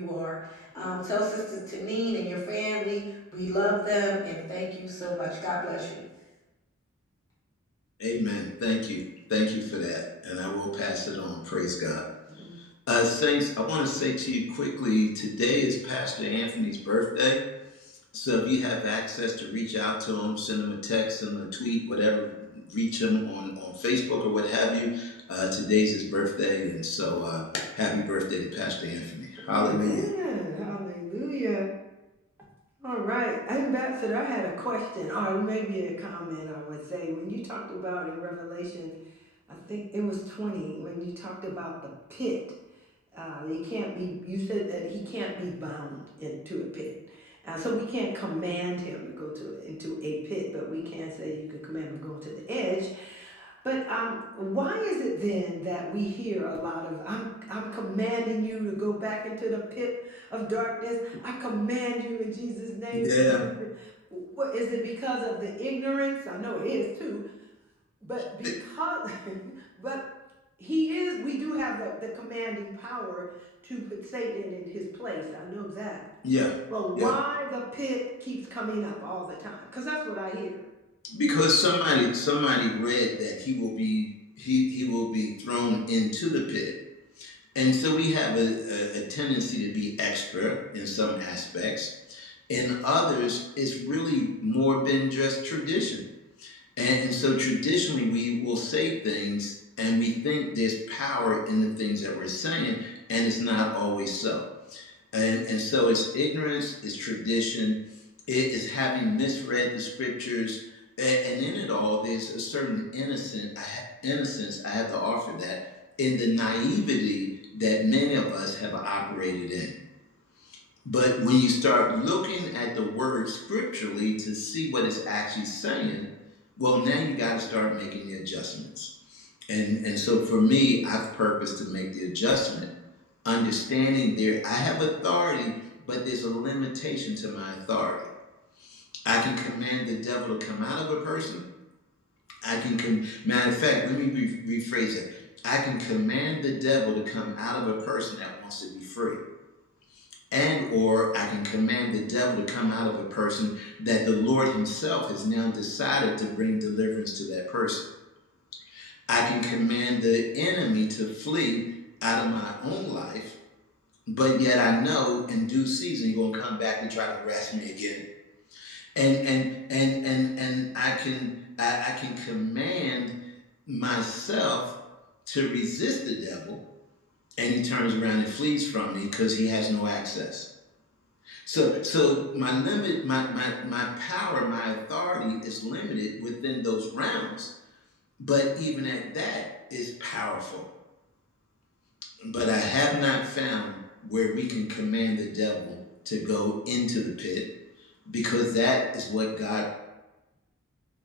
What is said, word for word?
you are. Um, tell Sister Tanine and your family we love them and thank you so much. God bless you. Amen. Thank you. Thank you for that. And I will pass it on. Praise God. Uh, Saints, I want to say to you quickly, today is Pastor Anthony's birthday. So if you have access to reach out to him, send him a text, send him a tweet, whatever, reach him on, on Facebook or what have you. Uh, today's his birthday. And so uh, happy birthday to Pastor Anthony. Hallelujah. Yeah, hallelujah. All right. Ambassador, I had a question or maybe a comment, I would say. When you talked about in Revelation, I think it was twenty, when you talked about the pit, uh, he can't be, you said that he can't be bound into a pit. Uh, so we can't command him to go to into a pit, but we can say you can command him to go to the edge. But um, why is it then that we hear a lot of, I'm, I'm commanding you to go back into the pit of darkness. I command you in Jesus' name. Yeah. What, is it because of the ignorance? I know it is too. But because, but he is, we do have the, the commanding power to put Satan in his place. I know that. Yeah. But yeah. Why the pit keeps coming up all the time? Because that's what I hear. Because somebody somebody read that he will be he he will be thrown into the pit, and so we have a, a, a tendency to be extra in some aspects. In others, it's really more been just tradition, and, and so traditionally we will say things and we think there's power in the things that we're saying, and it's not always so. And and so it's ignorance, it's tradition, it is having misread the scriptures. And in it all, there's a certain innocent, innocence, I have to offer that, in the naivety that many of us have operated in. But when you start looking at the word scripturally to see what it's actually saying, well, now you got to start making the adjustments. And, and so for me, I've purposed to make the adjustment, understanding there, I have authority, but there's a limitation to my authority. I can command the devil to come out of a person. I can, com- matter of fact, let me re- rephrase it. I can command the devil to come out of a person that wants to be free. And or I can command the devil to come out of a person that the Lord himself has now decided to bring deliverance to that person. I can command the enemy to flee out of my own life, but yet I know in due season he's going to come back and try to harass me again. And and and and and I can I, I can command myself to resist the devil, and he turns around and flees from me because he has no access. So so my limit, my my my power, my authority is limited within those realms, but even at that is powerful. But I have not found where we can command the devil to go into the pit, because that is what God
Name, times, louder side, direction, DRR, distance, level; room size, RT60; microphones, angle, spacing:
voice 1, 0.0-6.0, equal, 15° left, -9 dB, 0.9 m, -30 dB
voice 2, 8.0-9.0 9.3-12.0 12.6-17.4 18.1-30.1 63.0-63.4 68.4-68.5 76.2-76.5 76.9-77.1 81.0-84.1 84.4-86.7 87.2-96.0 96.4-104.4 104.7-107.7 108.3-110.6 111.0-115.6 116.0-119.7 120.5-120.6 120.9-126.1 126.6-132.7 133.2-135.5 135.9-138.1 138.6-141.4 142.4-149.2 150.3-157.8 158.7-161.6 162.0-163.3 164.1-168.0 168.5-171.3 171.6-173.1 173.7-174.6 175.3-176.6 177.4-180.5 181.3-187.5 188.2-189.4 189.7-190.6 192.2-193.8 194.0-195.8 196.1-197.4 198.1-199.7, left 2 dB, 90° left, 0 dB, 0.5 m, -27 dB
voice 3, 29.5-31.7 32.8-38.9 39.5-41.7 42.1-42.4 43.1-63.5 63.8-67.3 68.0-70.0 70.6-73.3 73.6-76.0 76.7-80.6, right 1 dB, 10° right, -5 dB, 0.6 m, -32 dB
4.2 x 2.3 x 2.5 m, 1.0 s
head